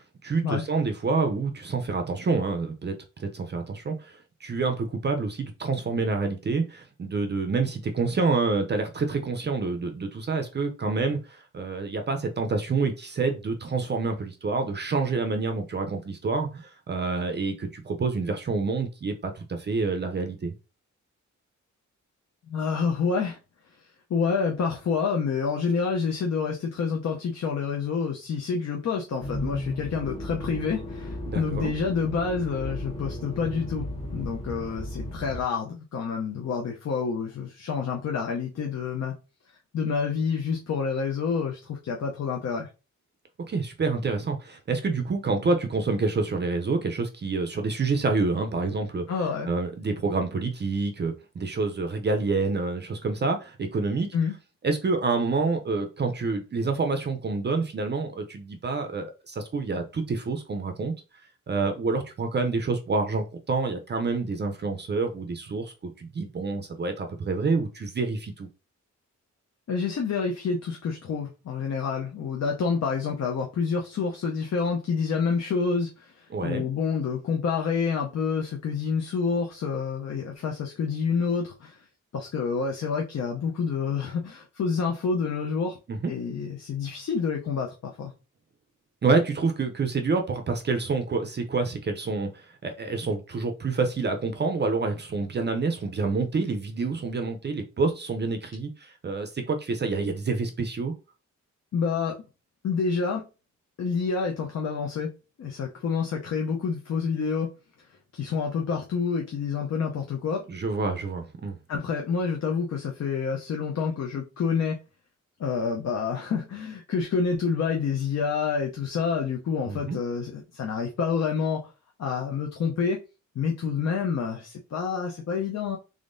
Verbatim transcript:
Tu te Ouais. sens des fois où tu sens faire attention, hein, peut-être peut-être sans faire attention, tu es un peu coupable aussi de transformer la réalité, de de même si tu es conscient, hein, tu as l'air très, très conscient de de de tout ça. Est-ce que quand même, heu, il y a pas cette tentation et qui cède de transformer un peu l'histoire, de changer la manière dont tu racontes l'histoire, heu et que tu proposes une version au monde qui est pas tout à fait, heu, la réalité? Heu, ouais, ouais, parfois, mais en général, j'essaie de rester très authentique sur les réseaux, si c'est que je poste, en fait. Moi, je suis quelqu'un de très privé, donc D'accord. déjà de base, heu, je poste pas du tout. Donc heu, c'est très rare de quand même de voir des fois où je change un peu la réalité de ma de ma vie juste pour les réseaux, je trouve qu'il y a pas trop d'intérêt. OK, super intéressant. Est-ce que du coup, quand toi tu consommes quelque chose sur les réseaux, quelque chose qui, heu, sur des sujets sérieux, hein, par exemple, Ah ouais. heu, des programmes politiques, heu, des choses régaliennes, heu, des choses comme ça, économiques. Mmh. Est-ce qu'à un moment, heu, quand tu les informations qu'on te donne finalement, heu, tu te dis pas, heu: «Ça se trouve, il y a tout est faux ce qu'on me raconte», heu, ou alors tu prends quand même des choses pour argent comptant, il y a quand même des influenceurs ou des sources où tu te dis: «Bon, ça doit être à peu près vrai», ou tu vérifies tout? Heu, j'essaie de vérifier tout ce que je trouve, en général, ou d'attendre par exemple à avoir plusieurs sources différentes qui disent la même chose, ou Ouais. bon de comparer un peu ce que dit une source, heu et face à ce que dit une autre. Parce que ouais, c'est vrai qu'il y a beaucoup de fausses infos de nos jours Mmh mh. et c'est difficile de les combattre parfois. Ouais, tu trouves que que c'est dur pour parce qu'elles sont quoi? C'est quoi? C'est qu'elles sont elles elles sont toujours plus faciles à comprendre ou alors elles sont bien amenées, elles sont bien montées, les vidéos sont bien montées, les posts sont bien écrits? Heu, c'est quoi qui fait ça? Il y a il y a des effets spéciaux? Bah, déjà, l'I A est en train d'avancer et ça commence à créer beaucoup de fausses vidéos qui sont un peu partout et qui disent un peu n'importe quoi. Je vois, je vois. Mmh. Après, moi, je t'avoue que ça fait assez longtemps que je connais, heu, bah, que je connais tout le bail des I A et tout ça. Du coup, en Mmh fait, mh. heu, ç ça n'arrive pas vraiment à me tromper, mais tout de même, c'est pas c'est pas évident, hein.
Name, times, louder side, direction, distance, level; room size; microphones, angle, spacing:
voice 1, 0.0-2.9 3.2-20.5 31.3-31.7 43.5-49.1 49.5-54.1 54.6-60.9 61.5-68.5 76.3-76.6 85.9-86.1 89.0-100.9 110.5-111.6 119.7-120.0, right 4 dB, 35° right, 0.5 m, -27 dB
voice 2, 22.5-23.4 24.1-33.9 34.1-39.2 39.7-42.7 49.1-49.5 54.1-54.3 69.7-81.8 82.1-85.8 86.1-88.1 101.7-102.2 102.6-103.2 103.8-105.1 105.4-107.5 108.1-110.4 111.7-114.8 115.4-121.7 122.0-123.0 123.4-125.8, left 5 dB, 60° left, 0.6 m, -28 dB
Accelerating revving vroom, 29.2-35.4, left 1 dB, 15° left, 0.9 m, -35 dB
3.6 x 3.5 x 2.6 m
wide cardioid pair, 165°, 30 cm